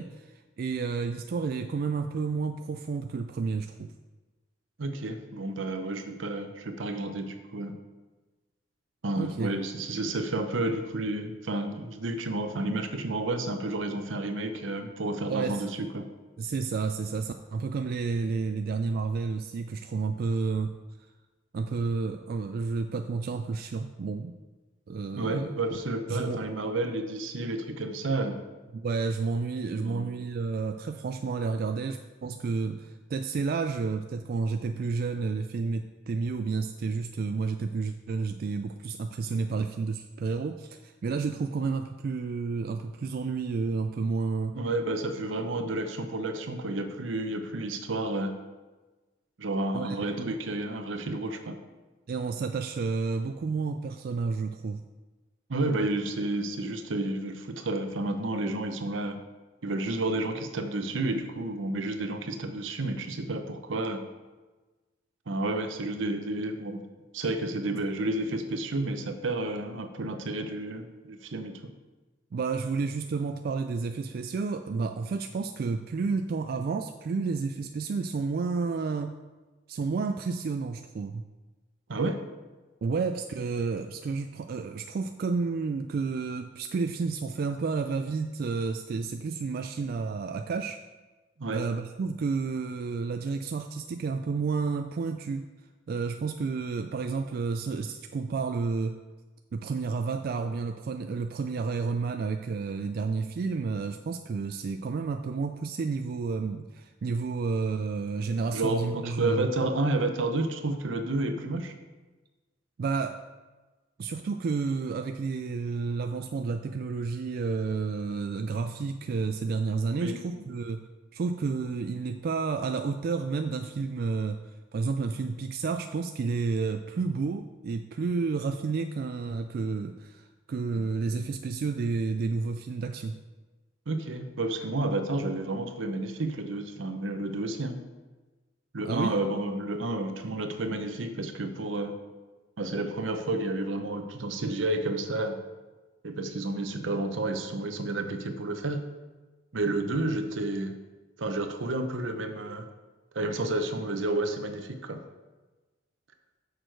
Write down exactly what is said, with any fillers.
Et euh, l'histoire est quand même un peu moins profonde que le premier, je trouve. Ok, bon bah ouais, je vais pas, je vais pas regarder du coup. Ouais, Enfin, Ok. ouais, c'est- c'est- ça fait un peu du coup les, enfin dès que tu m'en, enfin l'image que tu m'envoies, c'est un peu genre ils ont fait un remake euh, pour refaire de Ouais, l'argent c- dessus quoi. c'est ça, c'est ça. C'est un peu comme les, les, les derniers Marvel aussi, que je trouve un peu, un peu, un- je vais pas te mentir, un peu chiant. Bon, Ouais, euh, ouais, c'est le je, pareil, enfin les Marvel, les D C, les trucs comme ça. euh, ouais, je m'ennuie, je bon, m'ennuie euh, très franchement à les regarder. Je pense que peut-être c'est l'âge, euh, peut-être quand j'étais plus jeune, les films étaient mieux, ou bien c'était juste euh, moi j'étais plus jeune, j'étais beaucoup plus impressionné par les films de super-héros. Mais là, je les trouve quand même un peu plus, un peu plus ennuyeux, un peu moins. ouais, bah ça fait vraiment de l'action pour de l'action quoi. Il y a plus, il y a plus l'histoire, euh, genre un, un vrai truc, euh, un vrai fil rouge quoi. Et on s'attache euh, beaucoup moins au personnage, je trouve. Ouais, bah il y a- c'est c'est juste, euh, ils veulent foutre, euh, enfin maintenant les gens ils sont là, ils veulent juste voir des gens qui se tapent dessus et du coup on met juste des gens qui se tapent dessus, mais tu sais pas pourquoi. Enfin, ouais, ouais, c'est juste des, des- bon, c'est vrai que c'est des bah, jolis effets spéciaux, mais ça perd euh, un peu l'intérêt du, du film et tout. Bah, je voulais justement te parler des effets spéciaux. Bah, en fait, je pense que plus le temps avance, plus les effets spéciaux ils sont moins, sont moins impressionnants, je trouve. Ah ouais? Ouais, parce que, parce que je, pr- euh, je trouve comme que, puisque les films sont faits un peu à la va-vite, euh, c'était, c'est plus une machine à, à cash, Ouais. euh, bah, je trouve que la direction artistique est un peu moins pointue. Euh, je pense que, par exemple, euh, si si tu compares le, le premier Avatar ou bien le, pre- le premier Iron Man avec euh, les derniers films, euh, je pense que c'est quand même un peu moins poussé niveau, euh, niveau euh, génération Genre d'images. entre euh. Avatar un et Avatar deux, tu trouves que le deux est plus moche? Bah, surtout que avec les, l'avancement de la technologie euh, graphique euh, ces dernières années, je Oui. trouve que je trouve que il n'est pas à la hauteur même d'un film, euh, par exemple un film Pixar. Je pense qu'il est euh, plus beau et plus raffiné qu'un que que les effets spéciaux des, des nouveaux films d'action. Ok. Ouais, parce que moi, Avatar, je l'avais vraiment trouvé magnifique, le deux, enfin mais le deux aussi, hein. Le Ah un, euh, oui? bon, le un, euh, tout le monde l'a trouvé magnifique parce que pour, euh, enfin, c'est la première fois qu'il y avait vraiment tout en C G I comme ça, et parce qu'ils ont mis super longtemps et ils se sont, ils sont bien appliqués pour le faire. Mais le deux, j'étais, enfin, j'ai retrouvé un peu le même, euh, la même sensation de me dire, ouais, c'est magnifique, quoi.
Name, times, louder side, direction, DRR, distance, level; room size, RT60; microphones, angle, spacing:
voice 1, 0.0-3.9 9.2-9.5 15.3-15.7 16.4-20.7 21.5-24.4 24.9-25.5 26.1-26.4 28.7-44.5 49.7-50.4 52.1-54.8 72.3-79.2 79.7-81.2 82.8-90.8 91.5-95.5 95.9-99.0 99.5-109.5 112.8-113.2 114.0-120.8 121.1-124.4 124.7-133.2 138.8-139.1, right 4 dB, 50° right, 7 dB, 0.3 m, -31 dB
voice 2, 4.8-7.7 9.0-16.1 25.1-28.4 29.8-30.1 44.5-48.3 49.4-51.6 55.5-59.2 59.6-64.0 65.3-66.8 67.1-71.6 81.9-82.2 91.4-91.6 108.5-111.7 119.9-120.2 133.9-137.8 138.7-141.9 142.6-145.4 146.0-148.8 149.5-150.7 151.2-152.7 153.1-155.0, right 2 dB, 80° right, 7 dB, 0.7 m, -31 dB
6.7 x 6.3 x 4.5 m, 1.2 s
head